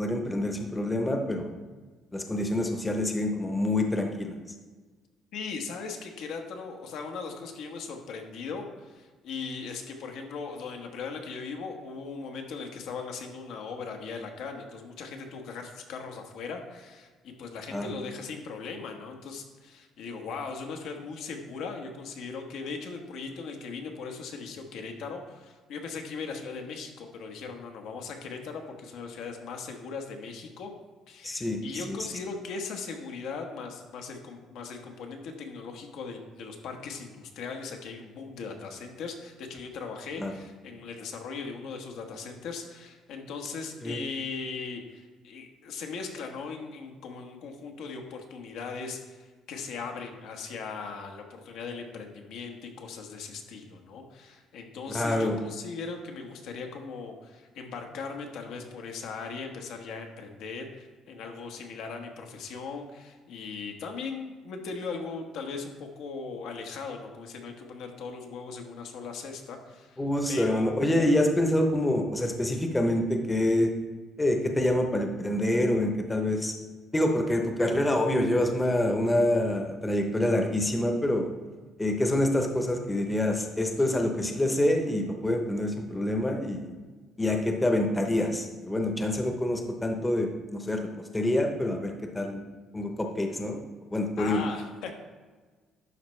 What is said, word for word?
poder emprender sin problema, pero las condiciones sociales siguen como muy tranquilas. Sí, ¿sabes qué, Querétaro? O sea, una de las cosas que yo me he sorprendido y es que, por ejemplo, donde- en la ciudad en la que yo vivo, hubo un momento en el que estaban haciendo una obra vial acá, ¿no? Entonces mucha gente tuvo que dejar sus carros afuera y pues la gente lo Ah, deja sin problema, ¿no? Entonces, yo digo, wow, es una ciudad muy segura. Yo considero que, de hecho, el proyecto en el que vine, por eso se eligió Querétaro. Yo pensé que iba a ir a la Ciudad de México, pero dijeron, no, no, vamos a Querétaro porque es una de las ciudades más seguras de México. sí, Y yo sí, sí, considero sí. que esa seguridad más, más, el, com- más el componente tecnológico de, de los parques industriales, aquí hay un boom de data centers, de hecho yo trabajé Ah, en el desarrollo de uno de esos data centers, entonces ok. eh, eh, se mezcla, ¿no? En, en como en un conjunto de oportunidades que se abren hacia la oportunidad del emprendimiento y cosas de ese estilo, ¿no? Entonces yo Claro. considero que me gustaría como embarcarme tal vez por esa área, empezar ya a emprender en algo similar a mi profesión y también meterle algo tal vez un poco alejado, ¿no? Como dice, no hay que poner todos los huevos en una sola cesta, Justo, hermano. pero Oye, ¿y has pensado como, o sea, específicamente qué, eh, qué te llama para emprender o en qué tal vez, digo, porque tu carrera, obvio, llevas una, una trayectoria larguísima, pero eh, ¿qué son estas cosas que dirías, esto es a lo que sí le sé y lo puedo emprender sin problema y, y a qué te aventarías? Bueno, chance no conozco tanto de, no sé, repostería, pero a ver qué tal pongo cupcakes, ¿no? Bueno, te digo. ah,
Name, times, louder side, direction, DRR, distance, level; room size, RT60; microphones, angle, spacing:
voice 1, 0.0-1.5 2.1-4.4 17.7-17.9 31.2-31.6 31.9-32.0 40.2-40.3 43.8-44.0 54.9-55.4 70.0-73.7 74.2-76.5 76.9-81.3 81.8-86.7 87.2-90.9 91.1-92.4 92.7-93.6 93.9-94.4, left 1 dB, 15° left, 3 dB, 0.8 m, -26 dB
voice 2, 5.3-30.7 31.1-70.0 70.3-70.8 94.2-95.0, left 4 dB, 75° left, 3 dB, 1.1 m, -39 dB
11.5 x 4.5 x 3.2 m, 1.4 s
cardioid pair, 120°, 0 cm